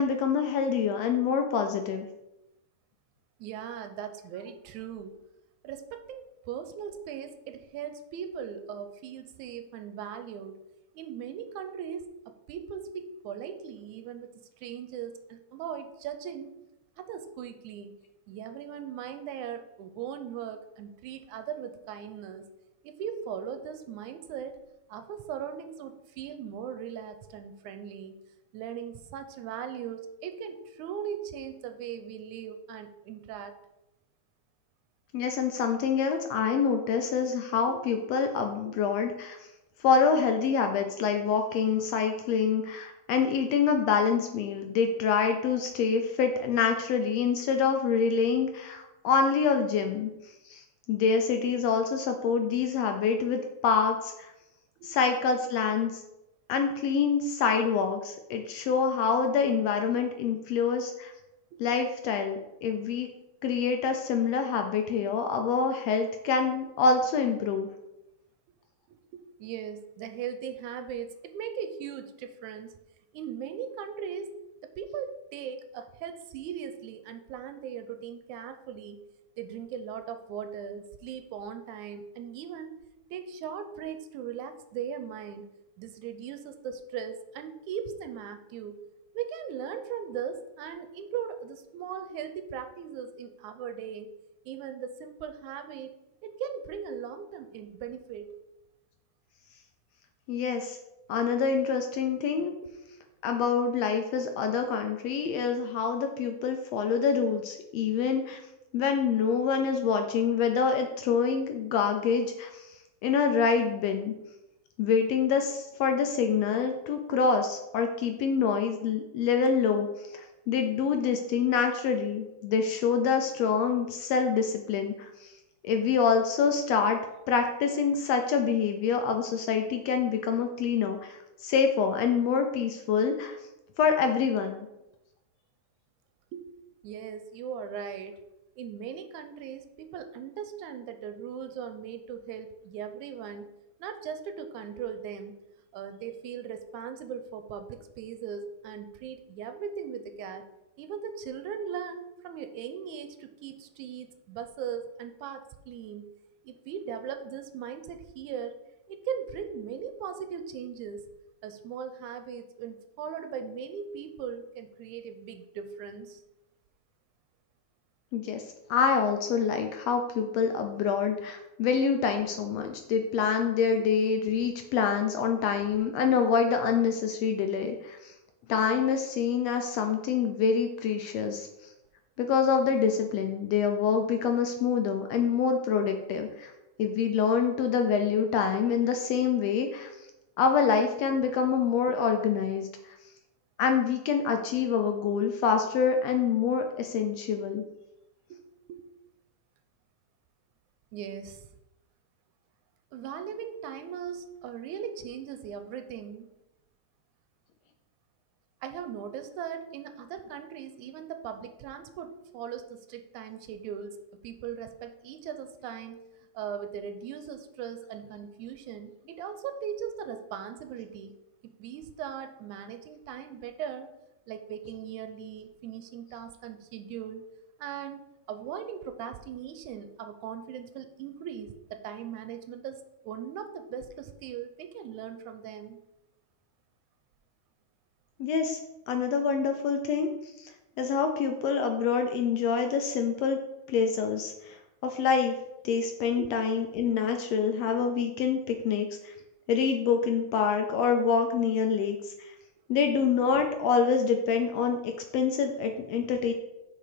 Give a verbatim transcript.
become a healthier and more positive. Yeah, that's very true. Respecting personal space, it helps people uh, feel safe and valued. In many countries, uh, people speak politely even with strangers and avoid judging others quickly. Everyone mind their own work and treat other with kindness. If we follow this mindset, our surroundings would feel more relaxed and friendly. Learning such values, it can truly change the way we live and interact. Yes, and something else I notice is how people abroad follow healthy habits like walking, cycling, and eating a balanced meal. They try to stay fit naturally instead of relying only on gym. Their cities also support these habits with parks, cycle lanes, and clean sidewalks. It shows how the environment influences lifestyle. If we create a similar habit here, our health can also improve. Yes, the healthy habits, it make a huge difference. In many countries, the people take a health seriously and plan their routine carefully. They drink a lot of water, sleep on time, and even take short breaks to relax their mind. This reduces the stress and keeps them active. We can learn from this and include the small healthy practices in our day. Even the simple habit, it can bring a long-term benefit. Yes, another interesting thing about life is other country is how the people follow the rules even when no one is watching, whether it's throwing garbage in a right bin, waiting this for the signal to cross, or keeping noise l- level low. They do this thing naturally. They show the strong self discipline. If we also start practicing such a behavior, our society can become a cleaner, safer, and more peaceful for everyone. Yes, you are right. In many countries, people understand that the rules are made to help everyone, not just to control them. Uh, they feel responsible for public spaces and treat everything with care. Even the children learn from a young age to keep streets, buses, and parks clean. If we develop this mindset here, it can bring many positive changes. A small habits, when followed by many people, can create a big difference. Yes, I also like how people abroad value time so much. They plan their day, reach plans on time, and avoid the unnecessary delay. Time is seen as something very precious. Because of the discipline, their work becomes smoother and more productive. If we learn to the value time in the same way, our life can become a more organized and we can achieve our goal faster and more essential. Yes. Valuing timers uh, really changes everything. I have noticed that in other countries, even the public transport follows the strict time schedules. People respect each other's time, uh, with the reduces stress and confusion. It also teaches the responsibility. If we start managing time better, like waking early, finishing tasks on schedule, and avoiding procrastination, our confidence will increase. The time management is one of the best skills we can learn from them. Yes, another wonderful thing is how people abroad enjoy the simple pleasures of life. They spend time in natural, have a weekend picnics, read book in park or walk near lakes. They do not always depend on expensive en- entertainment.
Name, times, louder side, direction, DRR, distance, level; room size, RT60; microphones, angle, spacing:
voice 1, 0.0-2.1 35.1-39.4 39.8-50.1 50.5-54.3 54.8-56.0 56.5-61.1 61.6-63.1 63.4-67.7 100.3-100.8 101.1-102.5 103.2-108.4 108.7-112.7 113.0-114.1 114.8-125.3 125.6-127.0 127.3-133.4 133.8-134.7 168.1-168.4 168.7-178.1 178.5-181.5 182.2-186.5 186.8-189.9 190.4-192.7 193.6-197.6 238.2-238.6 238.9-240.1 240.4-240.5 240.8-243.4 243.7-244.6 244.8-245.3 245.6-249.1 249.5-252.3 252.7-256.3, left 6 dB, 80° left, 5 dB, 1.5 m, -26 dB
voice 2, 3.4-5.1 5.6-10.6 10.9-16.5 17.0-17.9 18.3-22.5 22.8-24.6 24.9-28.2 28.5-33.6 37.7-37.8 38.7-38.8 54.8-55.0 61.5-61.6 68.9-72.7 73.1-74.3 74.6-79.0 79.4-82.8 83.1-85.5 85.8-88.8 89.1-94.1 94.5-96.0 96.2-98.3 102.6-102.7 120.7-120.8 136.3-136.4 136.8-138.2 138.6-143.5 143.8-145.3 145.7-150.5 150.8-156.1 156.4-158.6 158.9-161.1 161.4-166.2 198.3-198.4 198.7-198.8 200.9-201.5 202.9-206.3 208.6-214.0 214.2-216.0 216.3-221.2 221.4-223.9 224.3-227.3 227.6-228.0 228.3-235.8 246.2-246.3, right 8 dB, 85° right, 9 dB, 2.0 m, -39 dB
6.8 x 4.9 x 5.0 m, 0.92 s
omnidirectional pair, 3.5 m